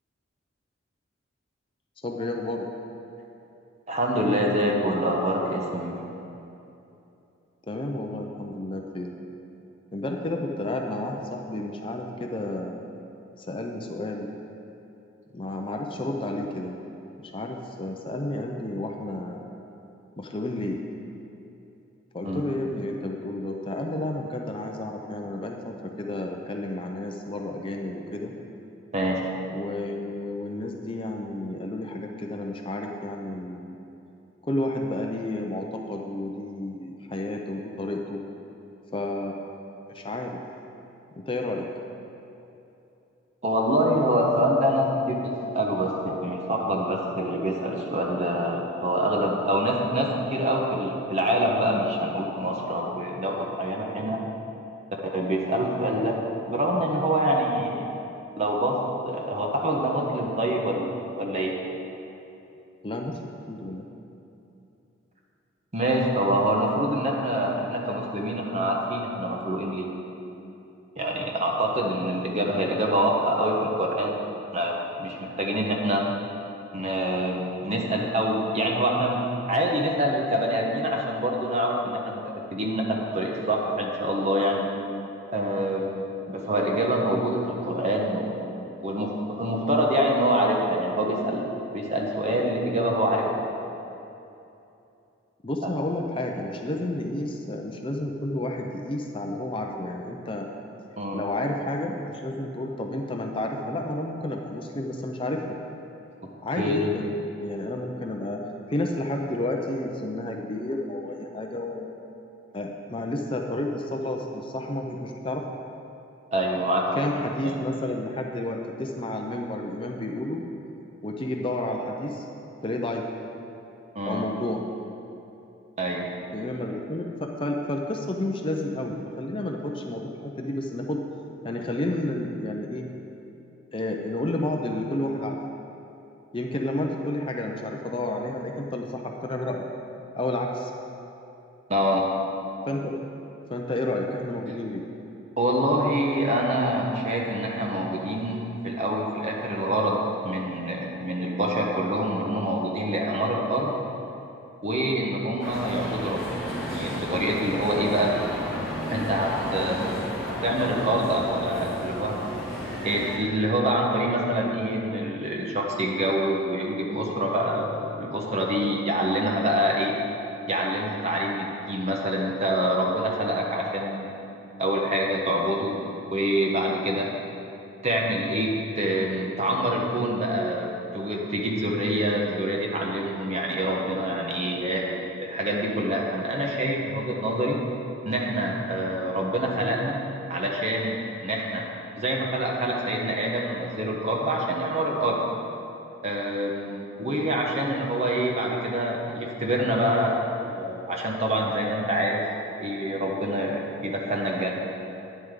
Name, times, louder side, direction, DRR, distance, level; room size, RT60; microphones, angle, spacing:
voice 1, 2.0-2.7 7.7-9.1 9.9-12.8 13.4-14.3 15.3-16.8 17.2-19.4 20.2-20.8 22.1-28.3 29.5-33.8 34.5-38.2 38.9-39.5 39.9-40.4 41.2-41.7 62.8-63.2 63.5-63.9 95.4-100.5 101.1-105.6 106.4-107.1 107.4-108.4 108.7-111.9 112.5-115.4 117.0-120.4 121.0-122.2 122.6-123.0 124.0-124.6 126.3-131.0 131.4-132.9 133.7-135.4 136.3-139.7 140.1-140.7 142.7-143.0 143.5-144.8 197.1-197.3, left 1 dB, 25° left, 2 dB, 0.6 m, -31 dB
voice 2, 3.9-5.9 22.2-22.4 28.9-29.2 43.4-54.2 55.1-56.2 56.5-57.9 58.4-58.8 59.0-61.5 65.7-69.9 71.0-74.2 74.5-76.0 76.7-79.2 79.5-82.2 82.5-84.6 85.3-88.4 88.8-93.4 95.6-95.7 101.0-101.2 106.6-106.9 116.3-117.0 117.4-117.5 123.9-124.2 125.8-126.1 141.7-142.0 145.4-153.7 154.6-156.4 156.7-158.1 158.9-160.0 160.2-162.2 162.8-169.9 170.5-174.1 174.6-177.1 177.8-187.6 188.0-189.9 190.3-191.6 192.0-195.2 196.0-202.2 202.6-204.5, equal, 35° right, 0 dB, 1.1 m, -26 dB
sound 1, 155.4-163.2, equal, ahead, 2.6 m, -32 dB
11.0 x 9.5 x 3.7 m, 2.8 s
head